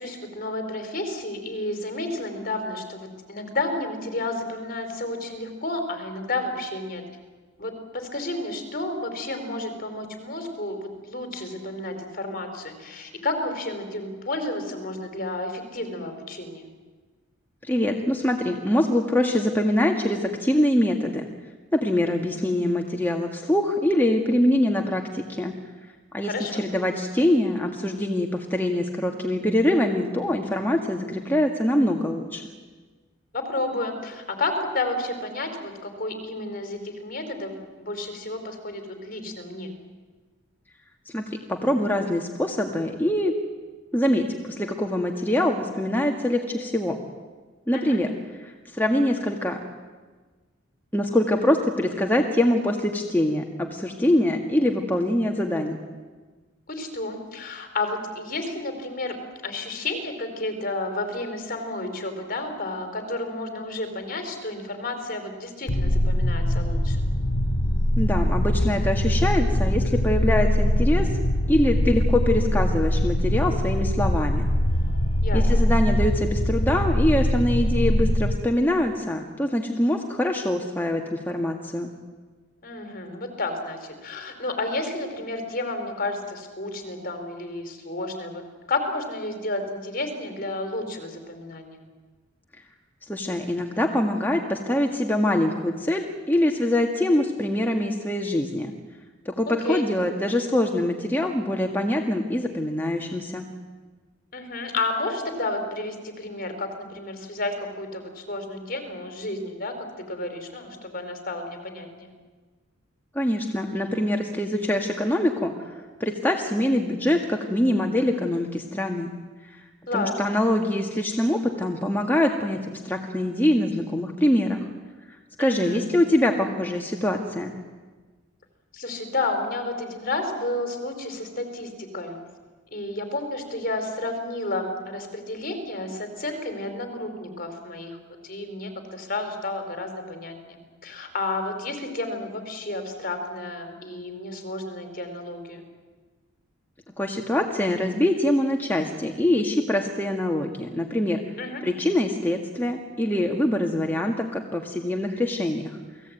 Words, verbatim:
учусь вот новой профессии и заметила недавно, что вот иногда мне материал запоминается очень легко, а иногда вообще нет. Вот подскажи мне, что вообще может помочь мозгу вот лучше запоминать информацию? И как вообще этим пользоваться можно для эффективного обучения? Привет. Ну смотри, мозгу проще запоминать через активные методы. Например, объяснение материала вслух или применение на практике. А если Хорошо. чередовать чтение, обсуждение и повторение с короткими перерывами, то информация закрепляется намного лучше. Попробую. А как тогда вообще понять, вот какой именно из этих методов больше всего подходит вот лично мне? Смотри, попробуй разные способы и заметь, после какого материала воспоминается легче всего. Например, Мгм. сравни несколько, насколько просто пересказать тему после чтения, обсуждения или выполнения заданий. Учту. А вот если, например, ощущения какие-то во время самой учебы, да, по которым можно уже понять, что информация вот действительно запоминается лучше. Да, обычно это ощущается, если появляется интерес или ты легко пересказываешь материал своими словами. Если Ясно. задания даются без труда и основные идеи быстро вспоминаются, то значит мозг хорошо усваивает информацию. Мгм. Вот так, значит. Ну, а если, например, тема мне кажется скучной там или сложной, вот как можно ее сделать интереснее для лучшего запоминания? Слушай, иногда помогает поставить себе маленькую цель или связать тему с примерами из своей жизни. Такой подход Окей. делает даже сложный материал более понятным и запоминающимся. Мгм. А можешь тогда вот привести пример, как, например, связать какую-то вот сложную тему с жизнью, да, как ты говоришь, ну, чтобы она стала мне понятнее? Конечно, например, если изучаешь экономику, представь семейный бюджет как мини-модель экономики страны. Потому что Класс. аналогии с личным опытом помогают понять абстрактные идеи на знакомых примерах. Скажи, Мгм. есть ли у тебя похожая ситуация? Слушай, да, у меня вот один раз был случай со статистикой. И я помню, что я сравнила распределение с оценками одногруппников моих, вот, и мне как-то сразу стало гораздо понятнее. А вот если тема, ну, вообще абстрактная, и мне сложно найти аналогию. В такой ситуации разбей тему на части и ищи простые аналогии. Например, Мгм. причина и следствие или выбор из вариантов, как в повседневных решениях.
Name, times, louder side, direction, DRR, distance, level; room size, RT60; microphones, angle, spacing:
voice 1, 0.0-7.0 7.6-10.8 11.1-16.7 26.3-26.6 33.3-37.5 37.8-39.7 47.7-48.0 56.7-59.1 59.4-67.0 75.2-75.6 82.6-88.4 88.7-91.8 99.6-99.8 104.3-112.1 119.9-120.3 125.4-125.8 128.7-132.1 132.7-145.6 151.4-151.6, left 2 dB, 45° left, 6 dB, 4.8 m, -31 dB
voice 2, 17.6-21.2 21.7-25.5 26.1-32.4 41.1-41.2 41.5-43.3 43.9-47.0 47.7-48.1 48.4-49.6 50.9-55.8 68.0-71.1 71.5-74.5 75.3-81.9 93.1-98.7 99.3-103.5 113.2-115.7 116.0-119.1 119.5-119.6 119.9-124.6 125.1-127.5 147.0-151.2 151.6-155.8, left 1 dB, 10° left, 2 dB, 1.8 m, -24 dB
sound 1, 65.7-78.4, left 1 dB, 70° left, 2.4 m, -22 dB
29.5 x 19.5 x 9.2 m, 1.3 s
head